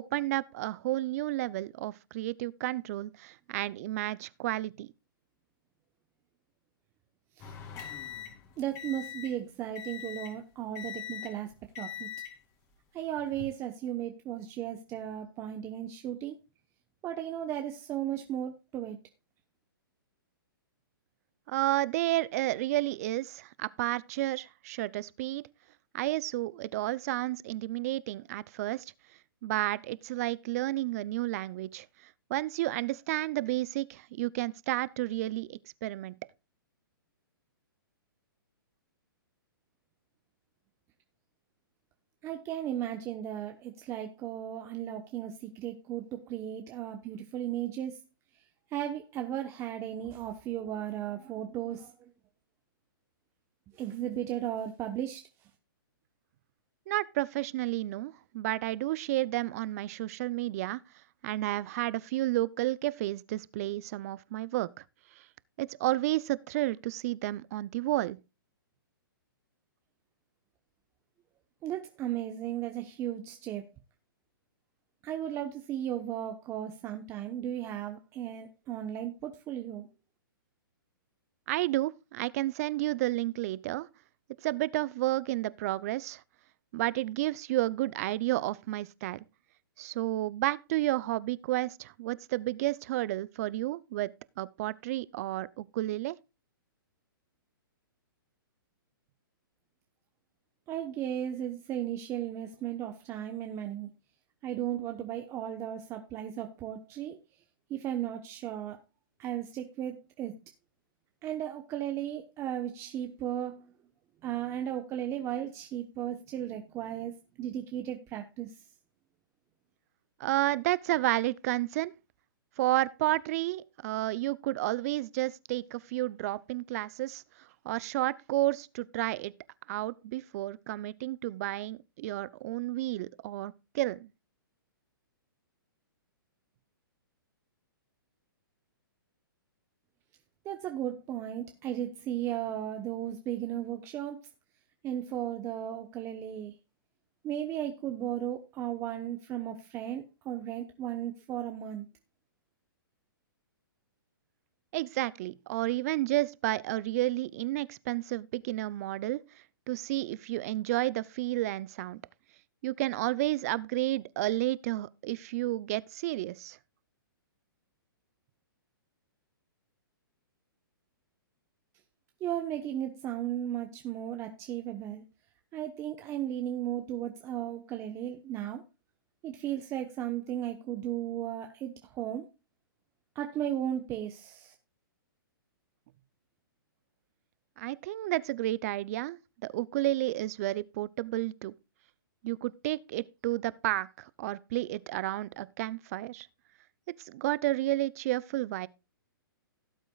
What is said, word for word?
opened up a whole new level of creative control and image quality. That must be exciting to learn all the technical aspect of it. I always assume it was just uh, pointing and shooting, but I know there is so much more to it. Uh, there uh, really is aperture, shutter speed, I S O. It all sounds intimidating at first, but it's like learning a new language. Once you understand the basic, you can start to really experiment. I can imagine that it's like uh, unlocking a secret code to create uh, beautiful images. Have you ever had any of your uh, photos exhibited or published? Not professionally, no, but I do share them on my social media and I have had a few local cafes display some of my work. It's always a thrill to see them on the wall. That's amazing. That's a huge step. I would love to see your work uh, sometime. Do you have an online portfolio? I do. I can send you the link later. It's a bit of work in the progress, but it gives you a good idea of my style. So, back to your hobby quest. What's the biggest hurdle for you with a pottery or ukulele? I guess it's the initial investment of time and money. I don't want to buy all the supplies of pottery if I'm not sure I'll stick with it. And a ukulele, uh, cheaper, uh, and a ukulele, while cheaper, still requires dedicated practice. Uh, that's a valid concern. For pottery, uh, you could always just take a few drop in classes or short course to try it out before committing to buying your own wheel or kiln. That's a good point. I did see uh, those beginner workshops, and for the ukulele, maybe I could borrow uh, one from a friend or rent one for a month. Exactly, or even just buy a really inexpensive beginner model to see if you enjoy the feel and sound. You can always upgrade uh, later if you get serious. You're making it sound much more achievable. I think I'm leaning more towards a ukulele now. It feels like something I could do uh, at home at my own pace. I think that's a great idea. The ukulele is very portable too. You could take it to the park or play it around a campfire. It's got a really cheerful vibe.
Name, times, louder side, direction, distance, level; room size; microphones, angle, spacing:
voice 1, 0.0-4.9 21.5-25.4 25.9-28.9 29.4-31.9 32.3-36.1 56.9-60.8 61.2-64.7 65.6-68.2 81.5-83.9 84.4-86.2 86.7-89.2 89.8-96.2 120.2-121.9 122.6-127.2 127.6-129.3 129.7-134.1 154.7-159.2 159.7-162.0 162.6-166.6 187.6-191.5 192.2-196.3 196.9-198.7, right 16 dB, 40° right, 0.5 m, -31 dB
sound 1, 7.4-9.4 9.7-10.4 10.7-11.4 11.7-12.4 13.2-13.4, left 9 dB, 25° left, 2.5 m, -42 dB
voice 2, 8.6-12.1 12.9-16.4 17.0-19.0 42.2-48.0 48.7-52.1 53.7-55.2 71.6-73.7 75.0-79.9 100.7-103.9 104.4-107.2 107.7-108.8 109.2-110.3 111.2-113.7 114.2-118.5 140.4-144.2 144.8-146.5 147.2-151.9 172.2-175.0 175.5-178.6 179.2-182.3 183.1-184.5, right 11 dB, 25° right, 0.9 m, -35 dB
17.0 x 8.0 x 2.3 m
hypercardioid pair, 140°, 12 cm